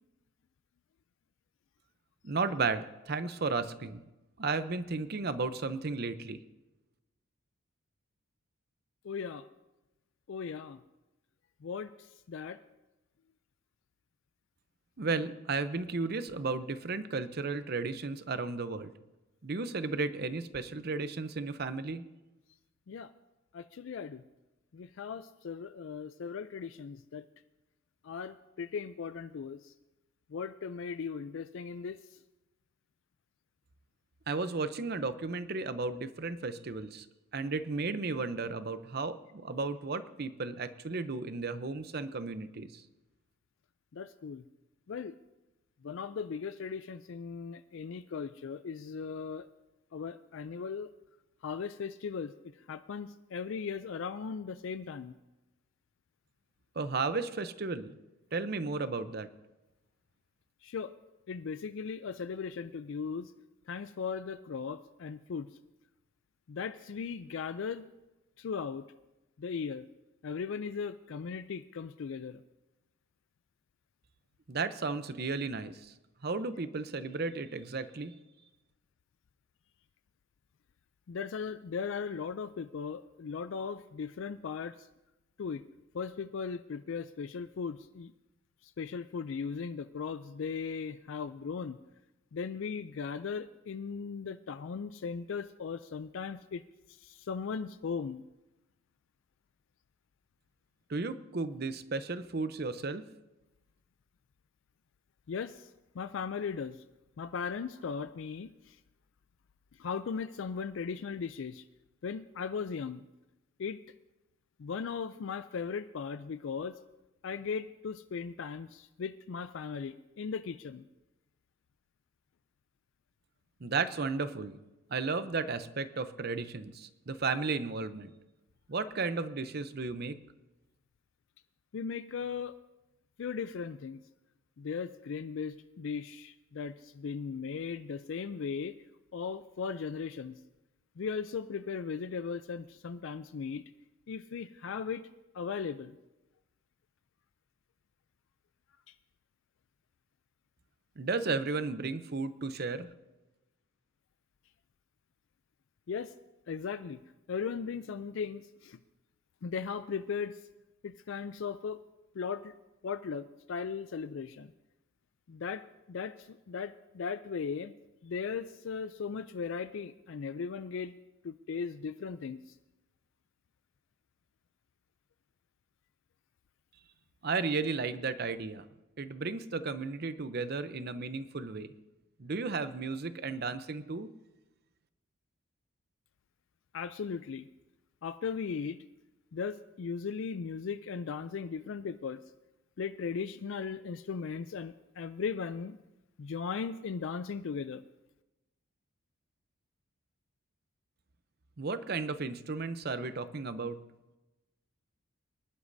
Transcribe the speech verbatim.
Not bad, thanks for asking. I have been thinking about something lately. Oh yeah. Oh yeah. What's that? Well, I have been curious about different cultural traditions around the world. Do you celebrate any special traditions in your family? Yeah, actually I do. We have several, uh, several traditions that are pretty important to us. What made you interested in this? I was watching a documentary about different festivals, and it made me wonder about how about what people actually do in their homes and communities. That's cool. Well, one of the biggest traditions in any culture is uh, our annual harvest festivals. It happens every year around the same time. A harvest festival. Tell me more about that. Sure, it's basically a celebration to give thanks for the crops and foods that we gather throughout the year. Everyone is a community comes together. That sounds really nice. How do people celebrate it exactly? There's a, there are a lot of people, lot of different parts to it. First, people prepare special foods, special food using the crops they have grown. Then we gather in the town centers, or sometimes it's someone's home. Do you cook these special foods yourself? Yes, my family does. My parents taught me how to make someone traditional dishes when I was young. It one of my favorite parts because I get to spend times with my family in the kitchen. That's wonderful. I love that aspect of traditions, the family involvement. What kind of dishes do you make? We make a few different things. There's grain-based dish that's been made the same way of for generations. We also prepare vegetables and sometimes meat if we have it available. Does everyone bring food to share? Yes, exactly. Everyone brings some things they have prepared. It's kinds of a plot potluck style celebration. That that's that that way there's uh, so much variety and everyone get to taste different things. I really like that idea. It brings the community together in a meaningful way. Do you have music and dancing too? Absolutely. After we eat, there's usually music and dancing. Different peoples play traditional instruments and everyone joins in dancing together. What kind of instruments are we talking about?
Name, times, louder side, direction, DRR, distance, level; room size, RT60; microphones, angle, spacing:
voice 1, 2.2-4.0 4.4-6.4 15.0-18.9 19.4-22.1 34.3-37.1 37.3-42.8 56.8-58.0 58.3-59.3 74.5-75.9 76.2-78.1 100.9-103.0 123.6-124.6 124.9-128.1 128.7-130.2 151.0-152.9 177.2-178.6 179.0-181.7 182.2-184.1 201.6-203.8, right 4 dB, 50° right, 12 dB, 0.6 m, -34 dB
voice 2, 9.0-9.5 10.3-10.8 11.6-12.6 22.9-23.1 23.5-24.2 24.7-27.2 28.0-29.7 30.3-32.2 43.9-44.4 44.9-45.1 45.8-49.5 49.9-50.9 51.4-52.3 52.7-55.1 60.6-60.9 61.3-63.3 63.7-65.5 66.5-67.9 68.4-68.9 69.4-69.8 70.2-72.4 81.1-84.9 85.4-85.6 85.9-88.1 88.6-91.8 92.3-96.6 96.9-98.2 105.3-106.8 107.2-108.8 109.8-111.6 112.0-113.0 113.6-113.8 114.6-116.8 117.2-120.8 131.7-132.6 133.2-134.0 134.6-138.8 139.1-140.4 141.0-143.6 144.1-145.1 145.3-146.0 148.9-149.0 155.9-156.1 156.5-157.0 157.3-158.8 159.4-160.4 160.8-161.8 162.1-162.5 162.8-164.5 165.3-167.7 168.0-171.0 171.2-172.6 186.7-187.5 188.0-188.8 189.3-192.2 192.8-195.8 196.2-197.8, left 6 dB, 65° left, 12 dB, 0.4 m, -37 dB
24.0 x 11.5 x 2.7 m, 1.0 s
head